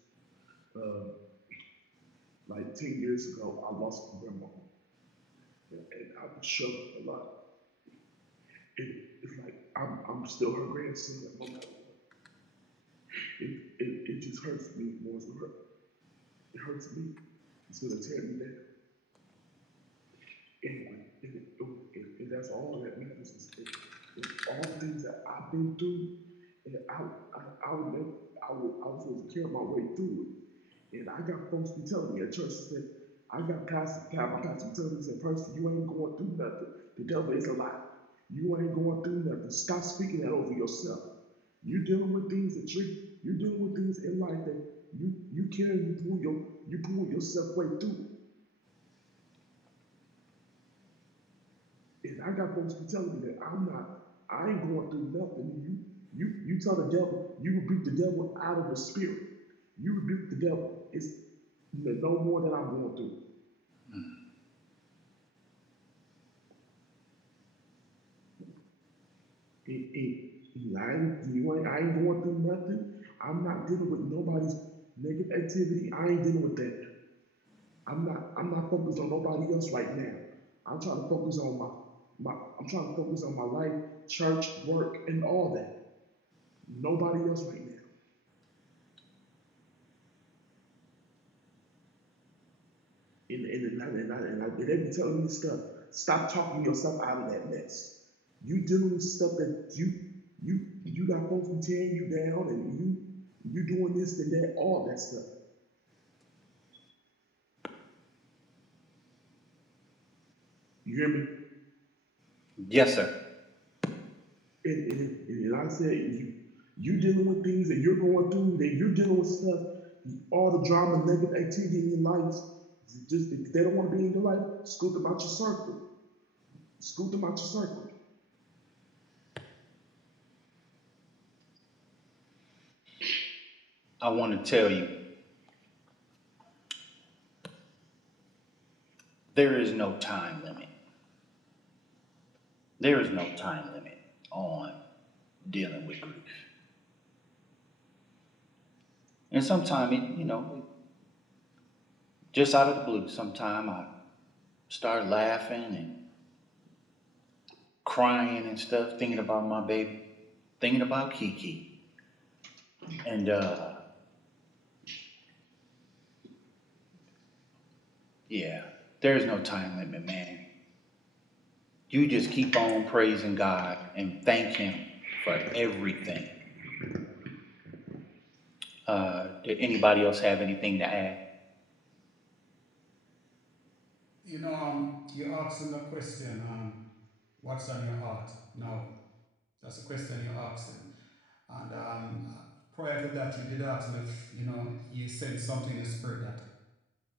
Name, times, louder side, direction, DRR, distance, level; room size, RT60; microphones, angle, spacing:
voice 1, 0.7-1.1 2.5-4.5 5.7-7.2 8.8-8.9 9.2-11.7 13.1-13.5 13.8-15.5 16.5-17.1 17.7-18.5 20.3-20.4 20.6-23.7 24.2-26.0 26.6-28.1 28.4-30.2 30.9-32.8 33.3-36.5 37.0-37.8 38.3-41.0 41.6-42.9 43.2-44.6 44.9-46.3 46.7-48.0 52.0-53.8 54.3-55.8 56.1-59.2 59.8-61.1 61.7-63.1 69.7-70.1 70.5-74.5 75.0-76.7 77.9-80.2 80.7-81.7 82.2-83.7 84.1-85.7 86.7-87.7 93.3-95.6 95.9-97.9 98.4-99.9 100.4-103.0 103.4-105.2 110.9-111.3 114.6-116.3 116.8-119.6 120.0-122.4 122.9-125.7 126.8-127.8 133.0-133.3 143.2-143.3 145.9-146.0 162.8-163.0 164.9-165.0 170.1-170.2 172.2-172.6 174.5-174.7 175.0-176.1 176.4-177.4 177.9-178.0 179.7-179.8, right 2 dB, 45° right, 5 dB, 0.7 m, -32 dB
voice 2, 112.6-113.1 134.0-134.9 139.4-140.7 142.8-143.9 144.3-144.7 145.5-146.4 149.3-150.6 152.3-153.9 154.7-155.9 157.9-160.0 160.6-161.6 163.0-163.8 168.3-168.7 169.0-170.4 171.9-174.7 175.3-176.3 178.9-181.2, equal, ahead, 4 dB, 0.5 m, -29 dB
voice 3, 184.2-186.8 187.4-188.2 188.5-188.8 189.6-190.8 191.5-192.4 192.7-196.4, equal, 20° right, -3 dB, 1.2 m, -37 dB
7.4 x 5.2 x 5.3 m, 1.0 s
head